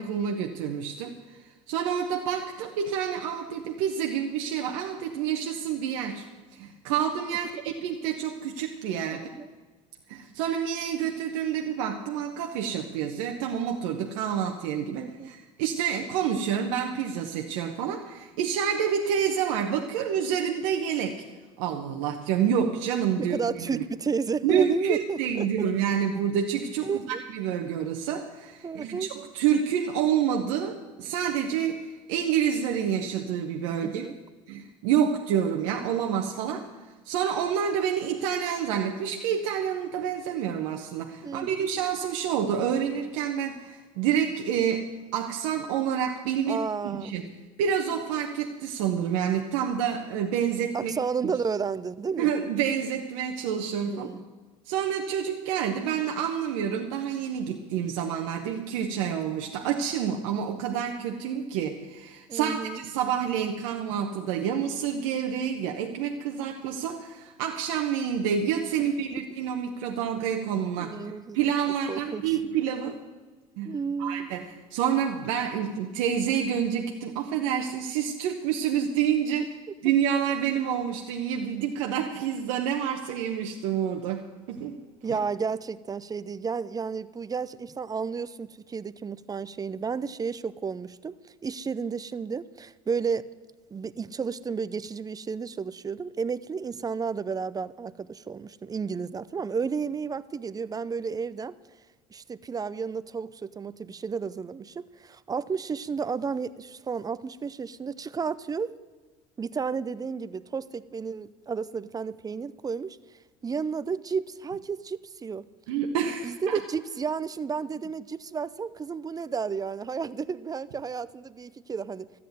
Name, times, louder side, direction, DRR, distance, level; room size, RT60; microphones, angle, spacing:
voice 1, 0.0-6.3 6.5-9.3 10.1-21.2 21.6-23.8 24.4-34.1 34.5-36.7 37.0-47.3 47.6-50.9 51.2-51.3 52.2-54.1 54.7-71.0 71.3-73.0 73.6-79.6 79.8-84.8 85.1-85.2 115.7-116.6, right 8 dB, 70° right, 3 dB, 1.0 m, -28 dB
voice 2, 14.9-15.3 23.2-25.7 26.8-27.2 28.6-29.1 33.8-34.2 41.2-41.5 46.5-47.1 50.7-52.3 53.9-54.2 62.3-62.8 68.8-69.0 70.8-71.4 71.9-72.4 73.7-74.3 85.0-91.2 91.4-93.3 93.7-101.6 102.1-108.7 109.4-113.0 113.4-115.5 116.2-122.1, right 5 dB, 20° right, 16 dB, 0.6 m, -32 dB
13.5 x 8.7 x 9.2 m, 1.3 s
hypercardioid pair, 70°, 17 cm